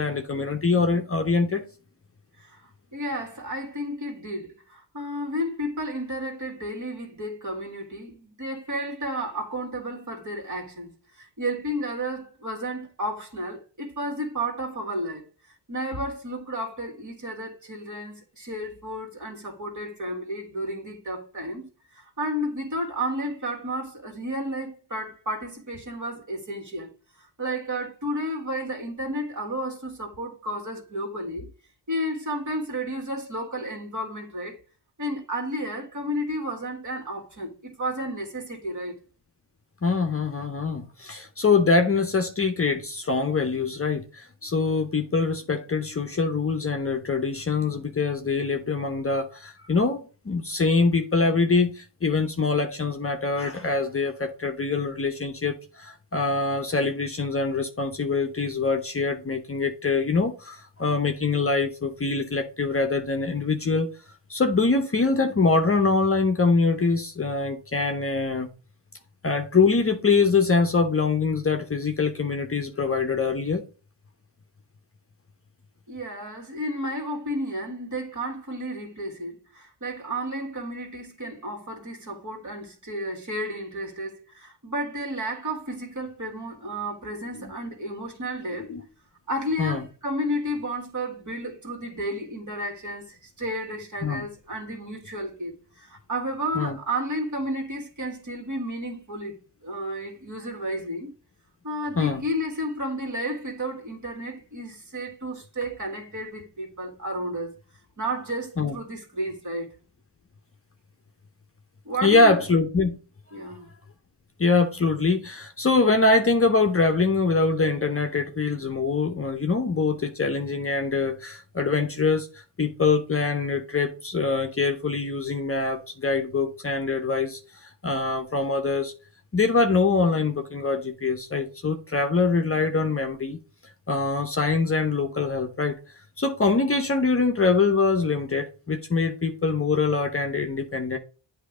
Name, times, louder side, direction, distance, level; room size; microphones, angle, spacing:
voice 1, 0.0-1.7 39.8-63.9 64.3-68.5 69.2-73.6 87.4-87.5 88.7-88.8 89.6-89.8 94.0-94.2 96.5-96.8 102.0-102.2 108.6-108.7 112.0-113.0 114.4-128.9 129.3-133.4 133.9-135.8 136.2-141.0, left 4 dB, 30° left, 0.8 m, -24 dB
voice 2, 2.9-15.2 15.7-21.7 21.9-26.9 27.2-31.5 31.9-34.6 35.0-39.0 75.9-88.7 89.3-101.1 101.6-107.6 108.0-109.7 111.8-112.4 113.3-113.7, equal, 40° right, 2.2 m, -32 dB
8.2 x 2.9 x 4.9 m
cardioid pair, 60°, 46 cm